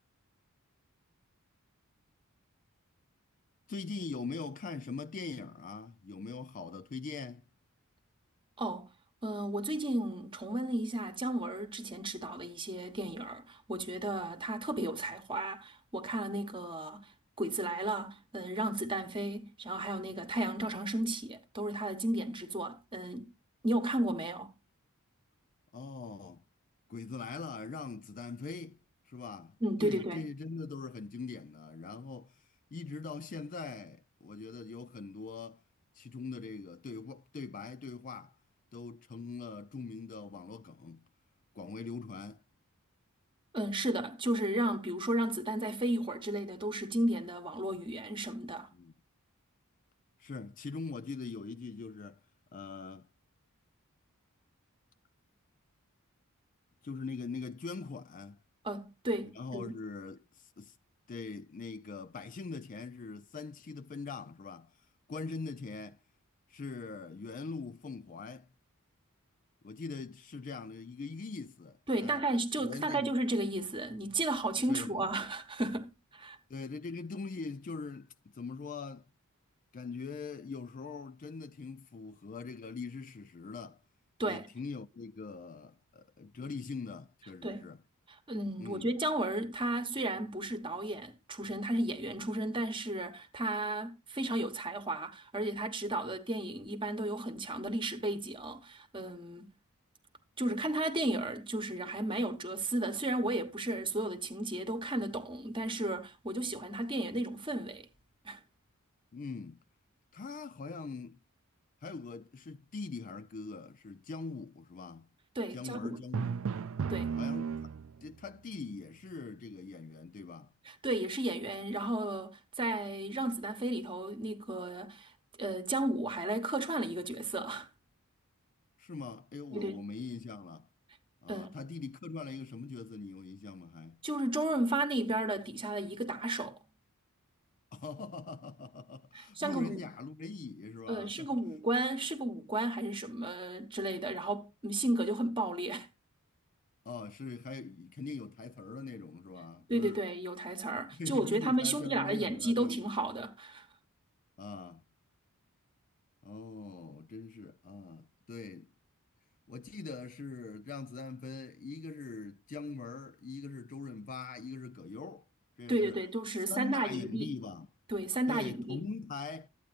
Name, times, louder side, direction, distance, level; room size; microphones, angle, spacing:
voice 1, 3.7-7.4 25.7-26.4 26.9-28.8 29.1-32.4 32.7-35.6 36.0-38.3 38.7-41.1 41.5-42.4 48.7-48.9 50.2-52.2 52.5-53.1 56.8-58.4 59.3-60.8 61.1-64.8 65.1-66.0 66.5-68.5 69.6-72.2 72.6-73.1 74.7-75.1 76.5-79.0 79.7-83.8 84.2-87.8 88.6-88.9 109.1-109.6 110.1-111.2 111.8-115.1 115.5-116.4 117.2-117.7 118.0-120.5 128.8-130.7 131.2-134.0 137.7-141.3 146.9-150.0 150.9-152.8 154.4-154.8 156.2-158.7 159.5-165.2 165.6-166.0 166.5-167.7 168.3-169.5, left 4 dB, 35° left, 0.4 m, -42 dB
voice 2, 8.6-8.9 9.2-17.1 17.4-23.3 23.6-24.5 29.6-30.2 43.5-48.7 58.6-59.7 71.9-76.4 84.2-84.5 87.4-87.7 88.1-99.5 100.4-107.9 108.2-108.4 115.3-116.0 116.9-117.1 120.6-125.1 125.4-127.7 129.5-129.9 131.3-131.6 134.0-136.6 139.1-139.8 140.9-145.9 149.7-153.7 165.7-167.3 167.9-168.9, right 1 dB, 20° right, 1.2 m, -34 dB
Drum, 116.1-118.2, right 6 dB, 60° right, 0.4 m, -34 dB
13.5 x 8.9 x 2.5 m
head